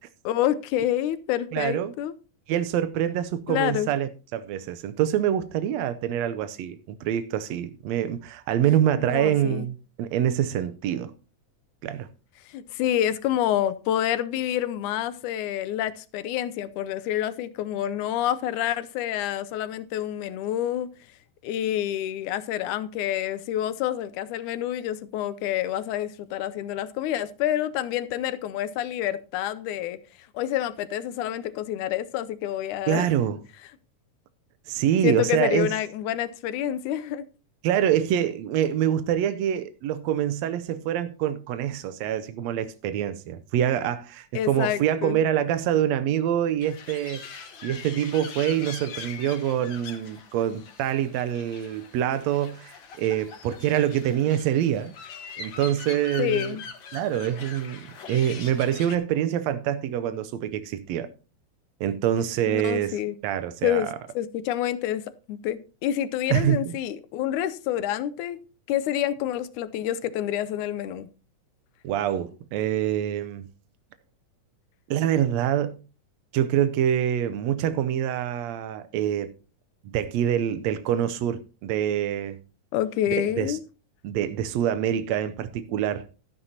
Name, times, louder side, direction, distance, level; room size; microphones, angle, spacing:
voice 1, 0.2-2.1 3.5-3.9 9.1-9.7 12.5-20.9 21.4-30.0 30.3-33.1 35.0-37.3 44.3-45.2 56.2-56.6 62.5-63.2 63.6-68.4 68.7-71.1 82.7-83.6, left 11 dB, 80° left, 2.0 m, -28 dB
voice 2, 1.5-1.9 2.5-11.1 11.8-12.1 32.9-33.4 34.7-35.7 37.6-47.2 47.6-54.9 55.4-56.6 56.9-61.1 61.8-64.0 66.3-66.7 71.8-73.5 74.9-75.8 76.3-79.3 79.9-82.4 83.2-83.6 84.0-86.1, right 10 dB, 80° right, 1.6 m, -25 dB
sound 1, 46.6-59.0, left 6 dB, 55° left, 2.5 m, -42 dB
12.5 x 11.0 x 2.8 m
omnidirectional pair, 3.7 m